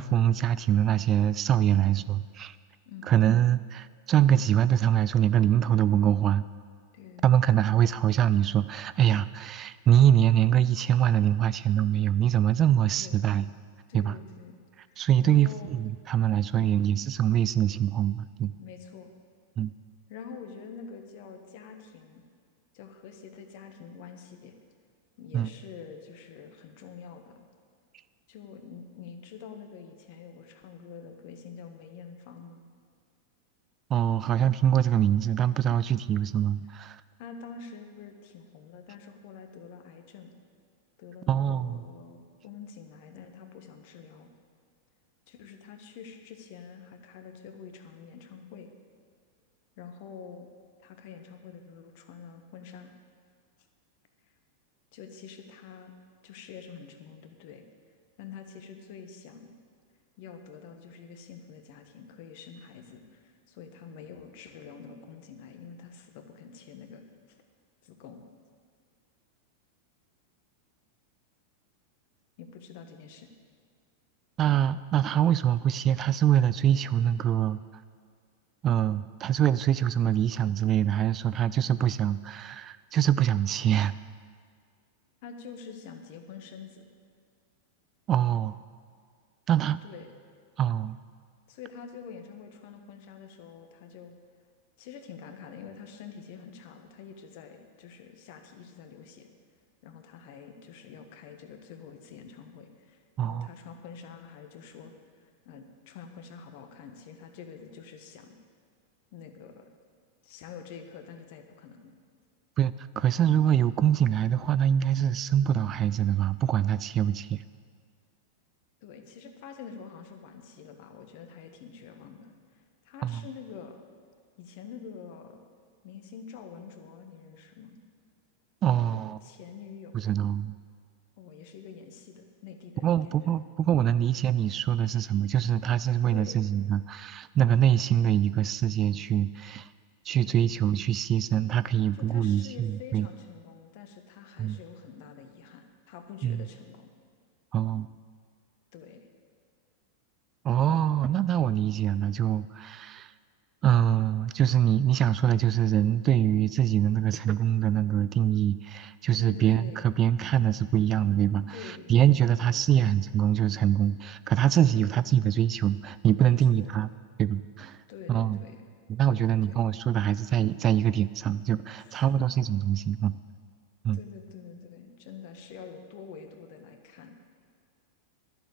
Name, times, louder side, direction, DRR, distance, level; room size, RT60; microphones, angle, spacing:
voice 1, 0.0-2.6 3.1-6.4 7.2-13.5 13.9-14.1 15.0-18.5 19.6-19.7 25.3-25.5 33.9-37.0 41.3-41.8 74.4-77.6 78.6-84.0 88.1-88.5 89.5-89.8 90.6-91.0 103.2-103.5 112.6-117.4 123.0-123.2 128.6-129.2 129.9-130.6 132.8-139.7 140.1-143.1 144.4-144.6 146.2-146.4 147.5-147.9 150.4-153.1 153.6-166.9 167.2-167.8 168.1-168.4 168.9-173.2 173.8-174.0, right 10 dB, 30° right, 16 dB, 0.3 m, -24 dB
voice 2, 1.7-2.1 2.8-3.5 6.9-7.5 12.9-13.3 13.9-14.6 14.9-15.7 16.5-16.8 18.6-19.2 20.1-22.2 22.7-24.5 25.2-27.4 28.3-32.6 35.7-35.8 37.2-40.3 41.0-44.3 45.3-48.7 49.8-50.5 50.8-52.9 54.9-55.9 56.2-57.6 58.2-59.5 60.2-67.4 67.8-68.2 72.4-73.3 85.2-86.9 89.8-90.1 91.5-94.1 94.8-99.3 99.8-104.9 105.2-108.3 109.1-109.7 110.2-111.9 118.8-123.8 124.4-125.4 125.8-127.8 128.8-130.1 131.2-133.4 136.1-136.4 140.1-140.5 141.9-146.9 148.7-149.1 159.2-159.9 161.5-161.9 162.2-162.5 164.7-164.9 166.2-166.8 167.9-168.7 169.0-169.6 171.8-172.3 173.9-177.2, left 6 dB, 50° left, 6 dB, 1.4 m, -46 dB
11.5 x 7.0 x 9.6 m, 2.1 s
figure-of-eight pair, 90°, 0 cm